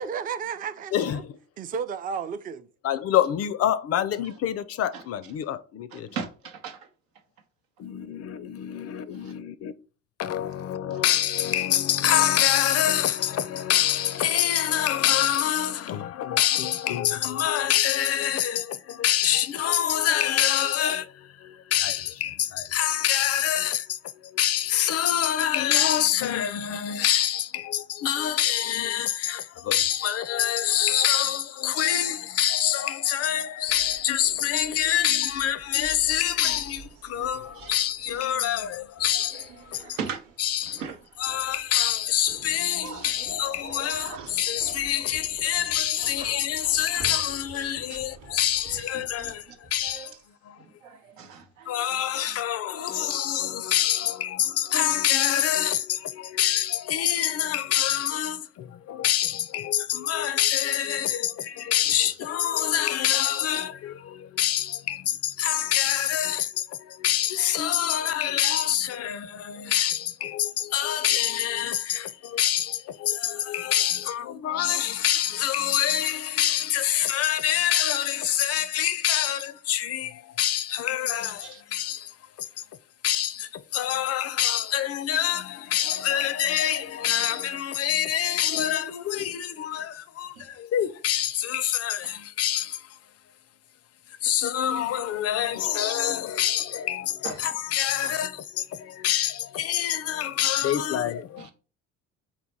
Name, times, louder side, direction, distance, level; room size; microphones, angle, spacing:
voice 1, 0.0-1.2 1.6-2.6, right 6 dB, 25° right, 0.3 m, -32 dB
voice 2, 0.9-1.2 2.8-6.1 7.8-9.7 10.2-40.0 40.4-40.8 41.2-50.1 50.4-50.6 51.7-82.6 83.0-93.0 94.2-101.5, left 11 dB, 40° left, 0.4 m, -26 dB
voice 3, 5.9-6.9 9.1-9.3 10.9-11.0 37.5-37.8 39.7-40.2 40.6-41.3 42.8-44.5 45.0-45.1 45.4-45.7 46.0-47.2 47.5-48.0 48.6-49.6 49.8-50.2 50.6-52.4 53.9-54.0 61.8-62.1 74.9-75.0 81.4-81.6 88.5-88.7 89.2-89.3 90.3-90.5 92.0-92.1 95.6-95.7 97.2-97.6 98.0-98.1 100.5-100.6 101.4-101.5, right 7 dB, 85° right, 0.8 m, -41 dB
sound 1, 33.7-50.2, right 5 dB, 40° right, 0.8 m, -49 dB
4.0 x 2.2 x 4.4 m
hypercardioid pair, 65°, 39 cm